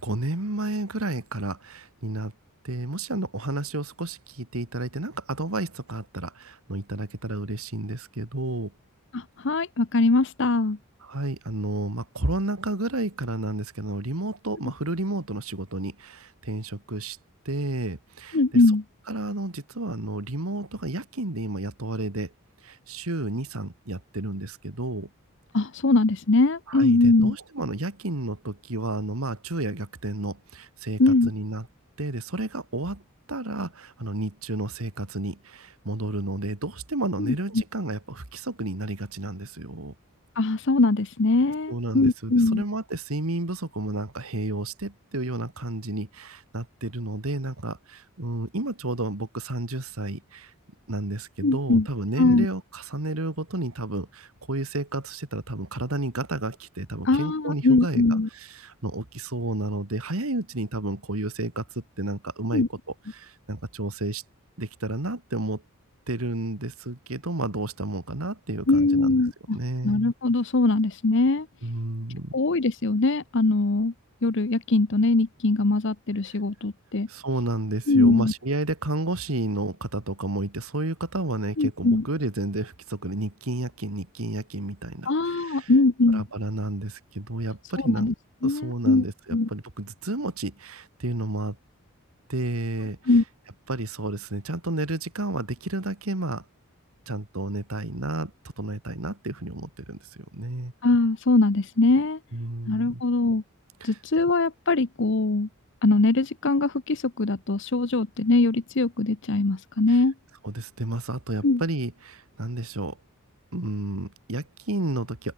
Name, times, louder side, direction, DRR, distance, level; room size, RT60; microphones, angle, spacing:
voice 1, 0.0-2.3 2.6-8.7 11.0-17.2 17.5-18.4 19.1-22.3 22.6-25.1 26.7-31.7 32.0-33.0 33.3-39.9 41.7-50.5 50.9-58.0 58.3-62.6 63.1-64.2 64.6-65.6 66.1-69.1 69.5-70.0 71.6-72.3 76.3-76.4 77.1-85.7 86.1-88.1 88.4-91.6 92.3-93.0 93.7-96.4 97.1-98.3 98.6-100.7 102.3-103.0 103.8-104.0 109.9-110.0 110.4-113.0 113.5-115.3, right 2 dB, 80° right, 2.4 m, -31 dB
voice 2, 9.1-10.8 18.3-18.8 25.5-27.3 31.0-31.3 37.2-37.3 40.4-42.6 51.4-51.9 52.2-52.5 57.0-58.3 62.5-62.7 68.7-69.6 69.8-71.5 72.3-73.9 74.2-77.1 77.9-78.3 81.6-82.0 85.1-86.2 87.8-88.1 88.4-89.0 89.3-89.5 93.1-93.2 100.8-102.2 102.7-103.4 103.8-105.5 105.8-110.1 111.4-111.6, left 2 dB, 55° left, 0.9 m, -21 dB
open air
head